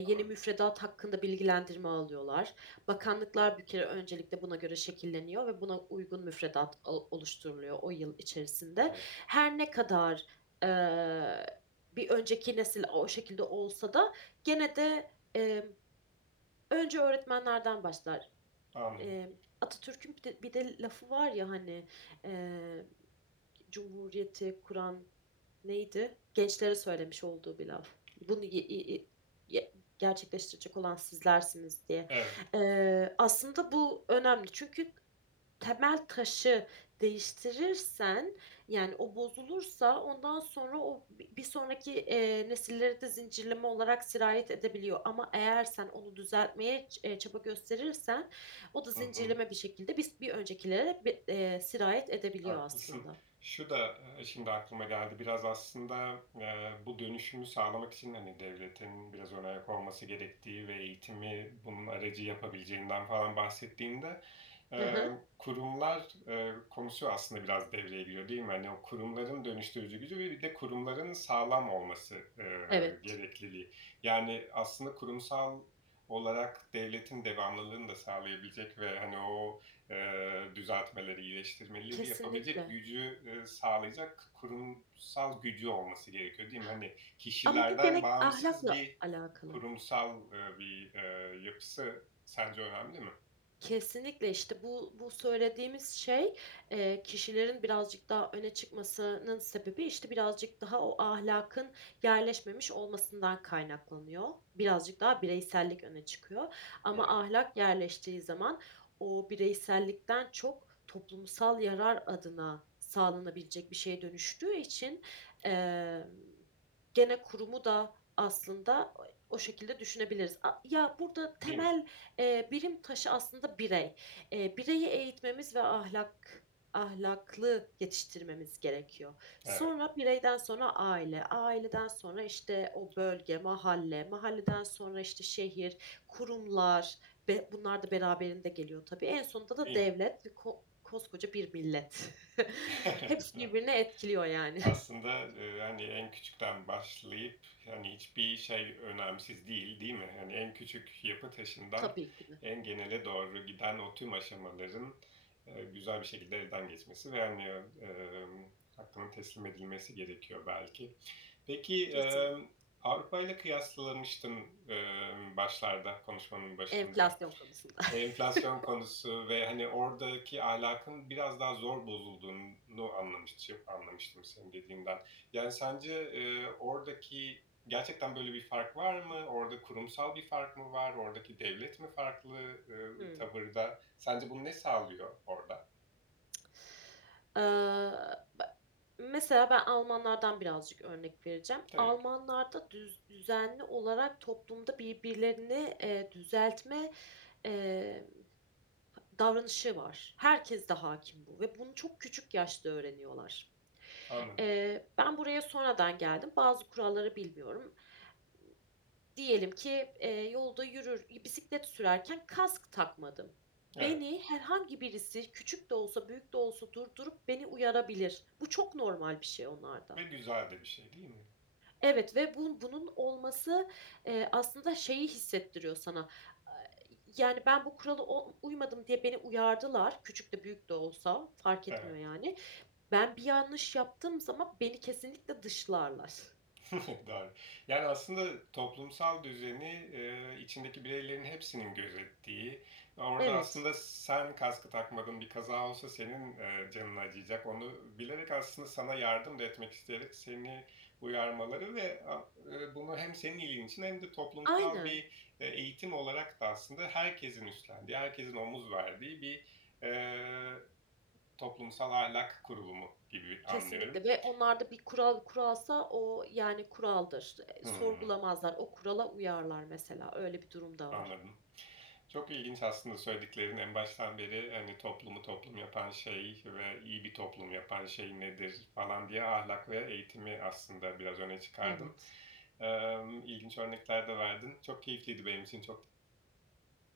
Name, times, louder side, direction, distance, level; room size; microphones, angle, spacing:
voice 1, 0.0-10.2 10.6-11.5 11.9-15.0 15.3-15.7 16.7-18.2 19.0-19.3 19.8-22.8 23.7-25.0 25.6-27.9 28.2-29.0 29.5-29.6 30.0-34.8 35.6-53.2 64.8-65.1 72.7-72.9 81.9-82.7 86.6-86.8 87.4-88.7 89.0-89.6 93.6-110.5 110.9-112.6 112.9-116.3 116.9-117.9 118.2-126.4 126.7-127.6 127.9-140.1 140.4-140.5 140.8-144.7 152.0-152.4 166.7-168.0 183.0-183.2 186.5-188.5 189.0-198.1 199.2-203.4 203.8-208.1 209.2-213.3 213.8-218.2 218.5-220.0 221.8-226.7 227.1-230.0 230.3-232.6 232.9-236.3 243.2-243.4 254.4-254.9 263.5-271.0 281.6-281.9, right 3 dB, 75° right, 1.3 m, -35 dB
voice 2, 18.7-19.1 32.1-32.4 49.0-49.3 52.4-75.6 76.1-88.9 89.5-92.0 92.3-93.1 106.9-107.1 121.4-121.7 129.4-129.7 139.6-139.8 142.7-143.5 144.6-151.9 152.4-158.5 158.8-162.5 162.8-167.1 167.9-177.4 177.7-185.6 191.7-191.9 204.1-204.4 213.7-214.0 219.9-221.2 231.7-231.9 236.6-260.7 261.4-264.0 267.6-268.1 270.9-285.8, right 2 dB, 30° right, 1.8 m, -40 dB
14.5 x 6.0 x 2.2 m
head